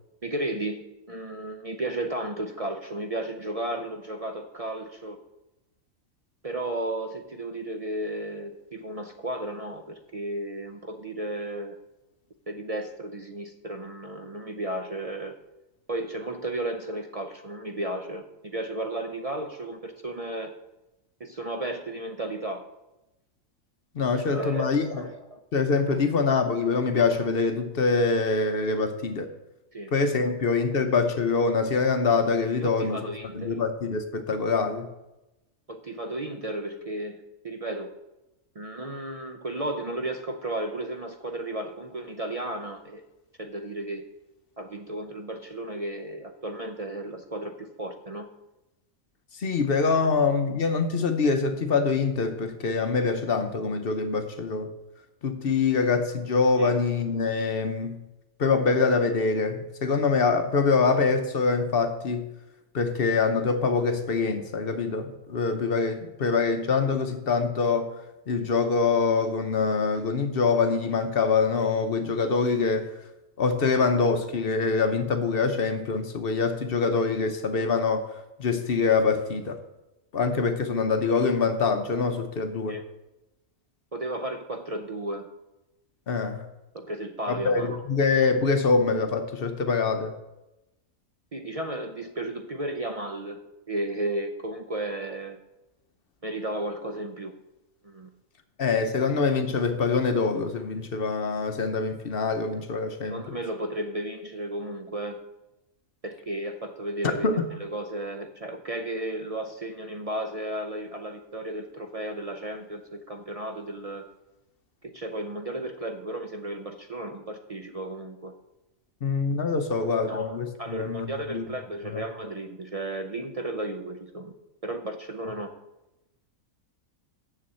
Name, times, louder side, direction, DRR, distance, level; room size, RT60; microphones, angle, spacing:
voice 1, 0.2-5.2 6.4-11.8 12.5-15.4 15.9-20.5 21.2-22.7 24.1-25.4 25.9-26.0 29.7-29.9 32.6-33.6 35.7-37.9 38.5-43.0 43.4-44.0 44.6-48.3 56.6-56.7 82.7-82.8 83.9-85.3 86.7-87.8 91.3-93.4 93.7-95.4 96.2-97.3 97.8-98.1 103.0-105.2 106.0-114.1 114.8-118.3 120.1-124.3 124.6-125.5, right 1 dB, 45° right, 5 dB, 0.4 m, -34 dB
voice 2, 23.9-25.1 25.5-29.3 29.9-34.9 49.3-54.7 55.2-58.0 58.4-62.3 62.7-67.9 68.3-72.9 73.4-78.1 78.4-79.6 80.1-82.8 86.1-86.5 87.3-90.1 98.6-103.4 107.0-107.5 119.0-121.4 121.9-122.0, left 4 dB, 50° left, 8 dB, 0.9 m, -25 dB
7.1 x 6.9 x 7.7 m, 0.98 s
omnidirectional pair, 1.4 m